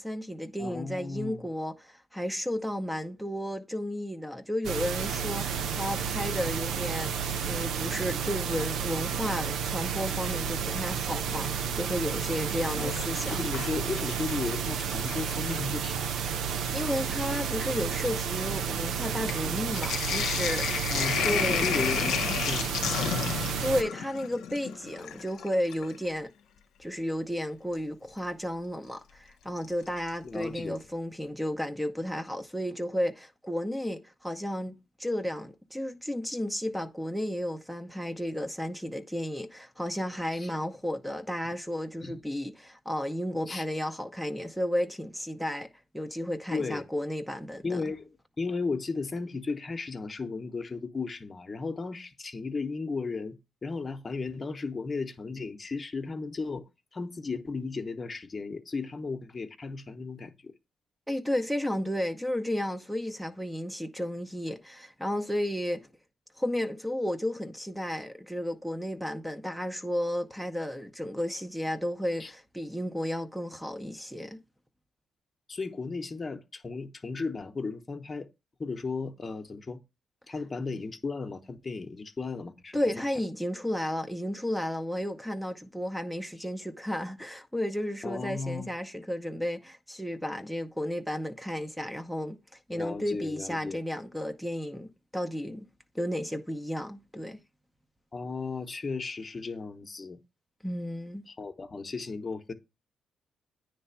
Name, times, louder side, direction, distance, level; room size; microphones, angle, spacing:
voice 1, 0.0-13.4 16.7-20.9 21.2-21.7 23.6-26.3 26.8-34.7 35.0-45.7 45.9-47.8 61.1-65.9 66.4-74.4 82.7-92.4 92.7-95.7 95.9-97.4 100.6-101.2, equal, ahead, 0.7 m, -33 dB
voice 2, 0.6-1.5 12.7-13.0 13.3-16.1 20.9-22.7 30.2-30.8 40.3-40.5 41.5-41.6 42.0-42.2 43.5-43.6 46.5-46.8 47.6-48.1 48.4-60.5 72.2-72.3 75.5-78.3 78.6-79.8 80.3-83.0 88.0-88.7 92.7-93.8 98.1-100.2 101.3-102.5, left 4 dB, 35° left, 0.9 m, -35 dB
sound 1, 4.6-23.8, right 7 dB, 80° right, 0.6 m, -31 dB
Sink (filling or washing), 12.5-14.5 14.9-15.7 16.5-16.6 16.9-26.0 27.7-27.8 29.6-30.1 30.4-30.5 30.8-30.9, left 8 dB, 85° left, 0.7 m, -33 dB
9.2 x 3.3 x 5.6 m
supercardioid pair, 60°, 0 cm